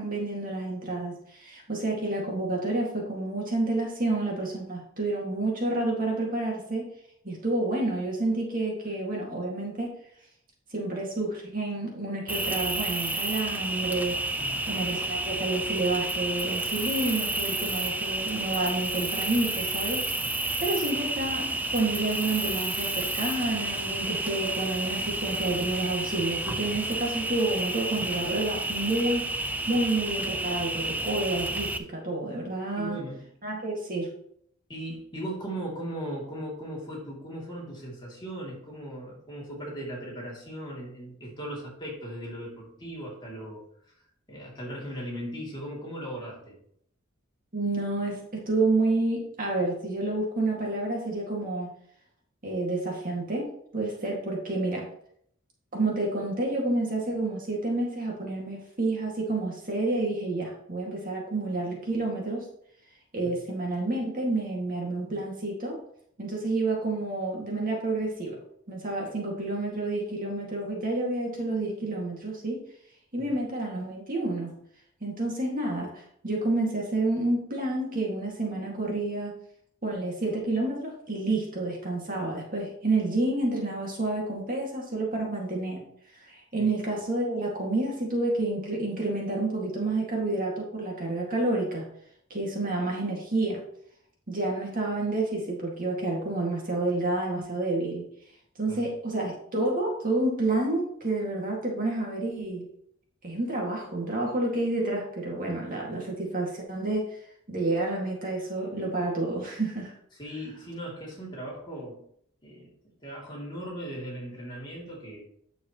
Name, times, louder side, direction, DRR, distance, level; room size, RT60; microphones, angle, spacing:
voice 1, 0.0-6.9 7.2-9.9 10.7-14.2 14.7-20.0 20.6-21.5 21.7-29.3 29.7-33.0 33.4-34.1 47.5-51.7 52.4-54.9 55.7-62.5 63.1-65.8 66.2-68.4 68.7-72.6 73.1-74.5 75.0-79.3 79.8-85.8 86.1-91.9 92.3-93.6 94.3-98.0 98.6-102.7 103.2-107.1 107.5-109.9, right 2 dB, 45° right, -2 dB, 2.2 m, -29 dB
Cricket, 12.3-31.8, right 2 dB, 10° right, 0.5 m, -30 dB
voice 2, 32.8-33.2 34.7-43.9 44.3-46.6 63.3-63.4 73.2-73.3 86.6-86.7 98.7-98.8 105.9-106.0 110.1-112.0 112.4-112.7 113.0-115.2, right 1 dB, 20° left, -4 dB, 2.9 m, -38 dB
9.8 x 6.8 x 3.1 m, 0.68 s
head